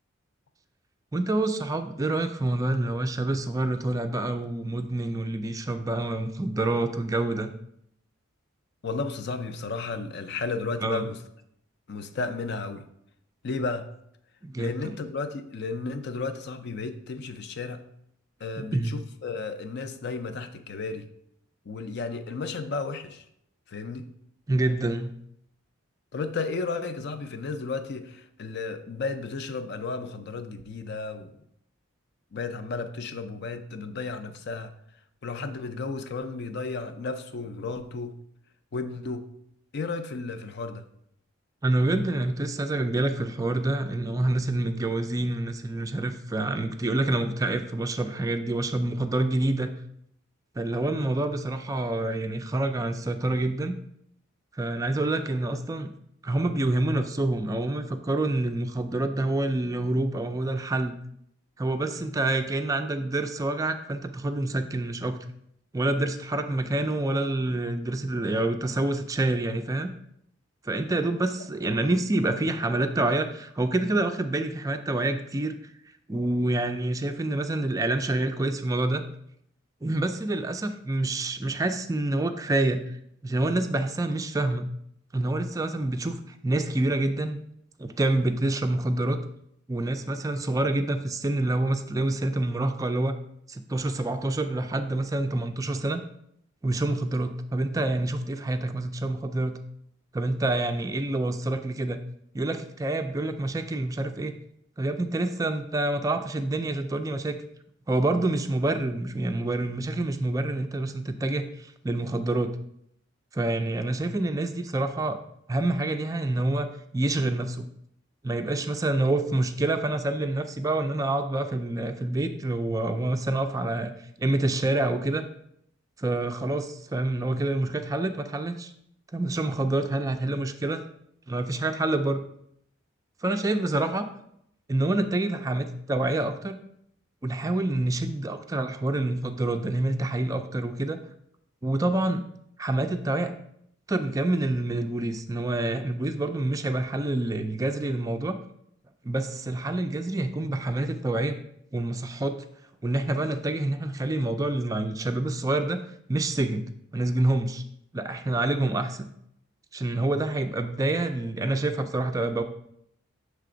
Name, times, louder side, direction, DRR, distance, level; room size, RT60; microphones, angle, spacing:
voice 1, 1.1-7.5 10.8-11.1 14.4-15.0 18.6-19.0 24.5-25.2 41.6-49.7 50.6-53.8 54.5-55.9 56.2-61.0 61.6-65.3 65.7-69.9 70.6-75.6 76.1-79.0 79.8-82.9 83.2-84.7 85.1-86.2 86.4-87.4 87.8-89.2 89.7-93.2 93.5-96.0 96.6-99.6 100.1-102.0 102.3-104.4 104.8-107.4 107.9-112.5 113.3-115.2 115.5-116.7 116.9-117.7 118.2-125.2 126.0-128.7 129.1-130.8 131.3-132.2 133.2-134.1 134.7-136.6 137.2-141.0 141.6-142.2 142.6-143.3 143.9-148.4 149.0-151.4 151.7-152.4 152.8-155.8 156.1-156.7 156.9-157.6 157.9-159.1 159.7-162.4, right 2 dB, 15° right, 7 dB, 0.3 m, -27 dB
voice 2, 8.8-11.2 11.9-12.8 13.4-13.9 14.6-17.8 18.4-21.1 21.7-23.2 23.7-24.1 26.1-31.4 32.3-34.7 35.2-38.1 38.7-39.3 39.7-40.8, left 4 dB, 50° left, 10 dB, 0.5 m, -33 dB
6.7 x 3.4 x 5.0 m, 0.72 s
head